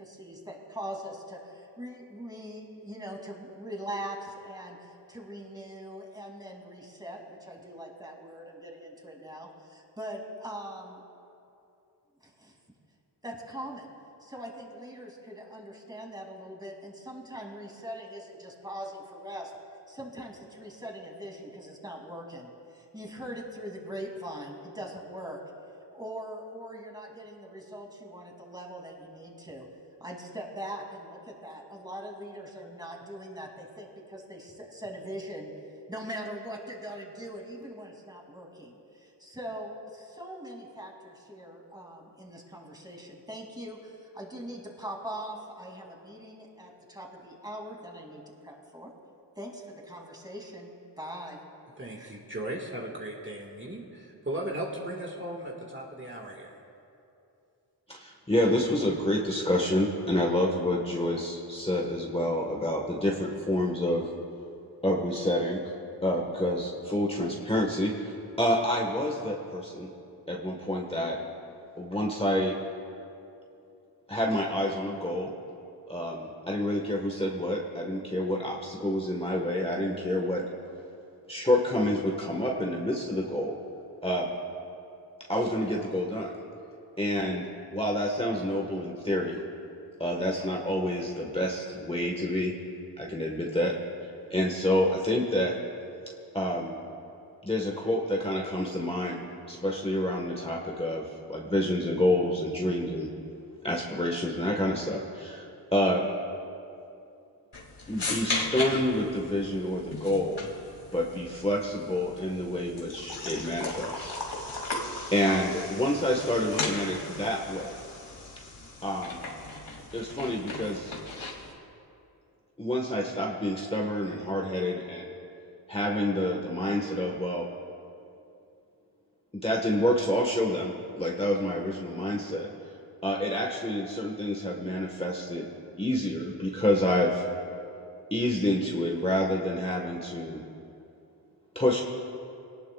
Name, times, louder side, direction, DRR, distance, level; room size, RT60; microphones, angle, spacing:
voice 1, 0.0-11.0 12.2-12.6 13.2-13.9 14.2-19.5 19.9-25.4 25.9-29.7 30.0-35.5 35.9-48.9 49.4-51.4 52.0-52.1, equal, 10° right, 0 dB, 2.7 m, -41 dB
voice 2, 51.8-56.6, right 1 dB, 30° right, -1 dB, 1.8 m, -37 dB
voice 3, 57.9-64.1 64.8-65.7 66.0-69.9 70.3-71.2 71.8-72.5 74.1-75.3 75.9-80.4 81.3-83.5 84.0-84.3 85.3-86.3 87.0-89.4 90.0-92.5 93.0-93.7 94.0-95.6 96.3-96.8 97.4-103.1 103.6-106.0 107.9-110.5 110.9-114.1 115.1-117.7 118.8-119.3 119.9-120.9 122.6-125.1 125.7-127.4 129.3-132.5 133.0-135.4 135.8-137.2 138.1-140.4 141.5-141.8, left 1 dB, 15° left, -1 dB, 1.4 m, -28 dB
sound 1, 107.5-121.5, left 2 dB, 80° left, 2.5 m, -37 dB
24.5 x 18.5 x 2.4 m, 2.7 s
wide cardioid pair, 85°, 41 cm